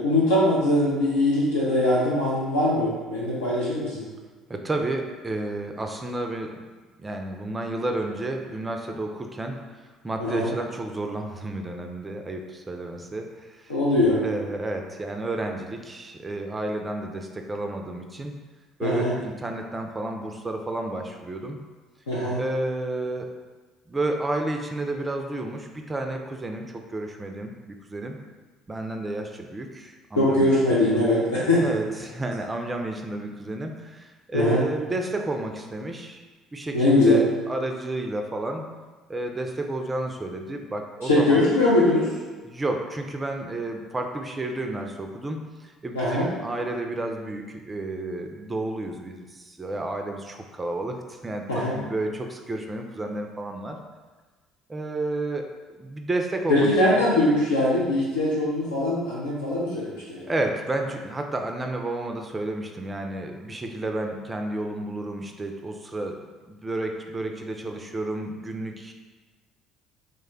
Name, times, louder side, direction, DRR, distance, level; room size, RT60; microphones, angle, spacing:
voice 1, 0.0-4.1 10.2-10.5 13.7-14.2 18.8-19.1 22.1-22.4 30.2-31.7 34.3-34.6 36.7-37.2 41.0-42.1 45.9-46.3 51.5-51.8 56.5-60.3, left 1 dB, 75° left, -7 dB, 0.4 m, -21 dB
voice 2, 4.5-6.5 7.0-13.7 14.2-18.3 18.8-21.6 22.4-23.3 23.9-28.2 28.7-30.5 30.9-31.0 31.6-36.2 36.5-38.6 39.1-41.5 42.4-53.8 54.7-55.5 55.8-57.1 60.2-66.2 66.5-68.9, right 2 dB, 20° right, 3 dB, 0.3 m, -31 dB
3.2 x 2.1 x 3.5 m, 1.3 s
figure-of-eight pair, 55°, 0 cm